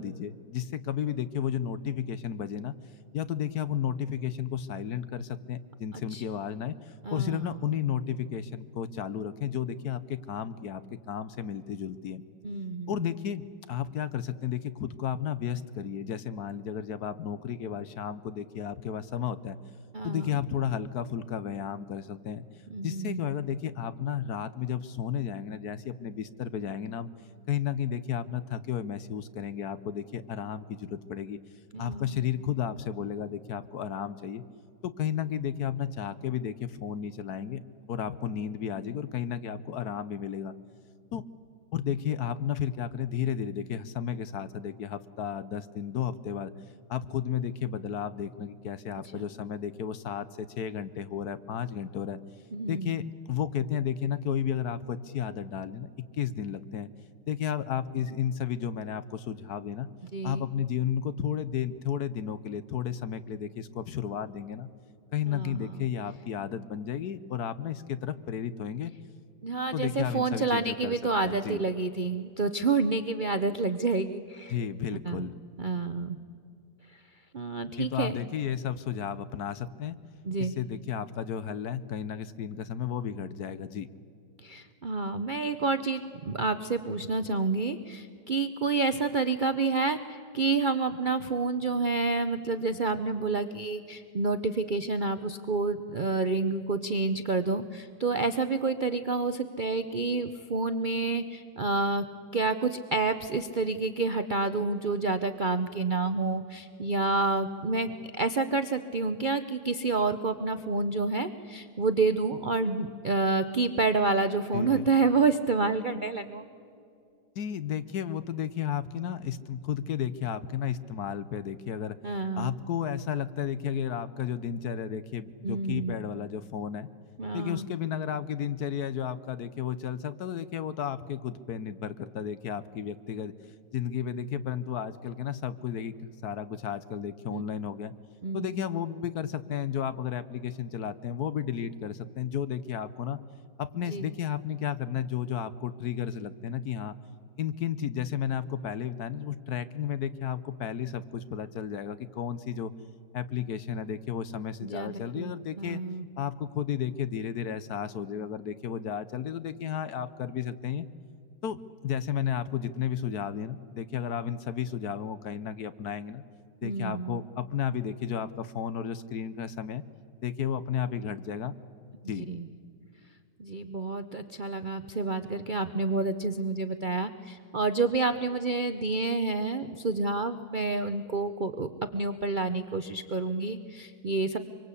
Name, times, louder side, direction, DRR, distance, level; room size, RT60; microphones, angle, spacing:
voice 1, 0.0-2.7 3.1-10.8 11.1-12.2 12.9-19.6 20.0-22.5 22.8-27.1 27.5-31.4 31.8-34.4 34.8-37.6 37.9-40.5 41.1-41.2 41.7-46.5 46.9-52.2 52.7-55.9 56.2-56.9 57.3-59.9 60.2-64.7 65.1-68.9 69.7-71.0 71.2-71.6 74.5-75.3 77.8-80.0 80.4-83.9 114.5-114.9 117.4-122.0 122.4-126.9 127.3-133.3 133.7-137.9 138.3-143.2 143.6-146.9 147.4-152.7 153.1-155.8 156.2-160.8 161.4-166.2 166.6-169.8 170.2-171.5 172.1-172.3, left 9 dB, 65° left, 14 dB, 1.3 m, -33 dB
voice 2, 7.0-7.5 12.4-13.1 19.9-20.4 22.7-23.3 31.7-32.3 49.1-49.2 52.5-53.0 60.1-60.5 65.3-65.8 69.4-74.5 75.1-75.3 75.6-76.2 77.3-78.2 80.2-80.5 84.4-102.1 102.3-116.5 122.0-122.5 125.4-126.0 127.2-127.6 137.3-137.4 138.2-138.5 143.9-144.1 154.6-156.1 166.6-167.2 172.2-172.5 173.4-184.4, right 3 dB, 50° right, 9 dB, 0.5 m, -29 dB
25.0 x 24.0 x 8.3 m, 2.5 s
omnidirectional pair, 1.9 m